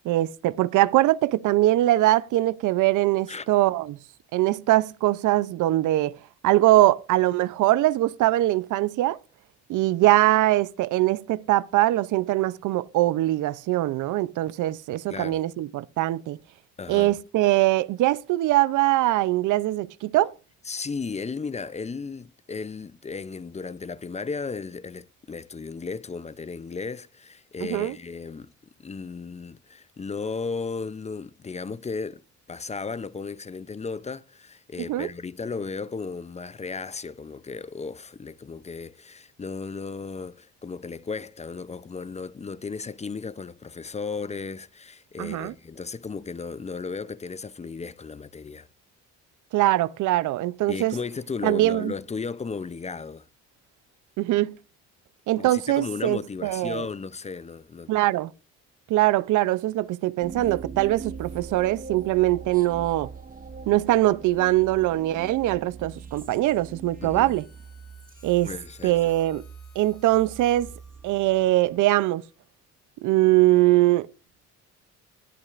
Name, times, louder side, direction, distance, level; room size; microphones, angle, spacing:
voice 1, 0.0-4.0 4.3-9.2 9.7-16.4 16.9-20.3 27.6-28.0 34.8-35.1 45.2-45.5 49.5-50.9 51.4-51.9 54.2-54.6 55.3-56.8 57.9-58.3 58.9-63.1 63.7-67.4 68.2-68.5 68.8-69.4 69.8-70.7 71.0-72.2 73.0-74.1, right 16 dB, 80° right, 0.6 m, -22 dB
voice 2, 15.1-15.4 16.8-17.1 20.7-28.5 28.8-32.2 32.5-48.7 50.7-53.3 55.4-58.0 67.0-67.4 68.4-69.0, left 4 dB, 20° left, 0.5 m, -35 dB
sound 1, 60.2-71.8, right 5 dB, 30° right, 0.8 m, -42 dB
Harmonica, 67.2-72.4, left 5 dB, 90° left, 5.3 m, -59 dB
18.5 x 9.7 x 2.5 m
cardioid pair, 90°, 30 cm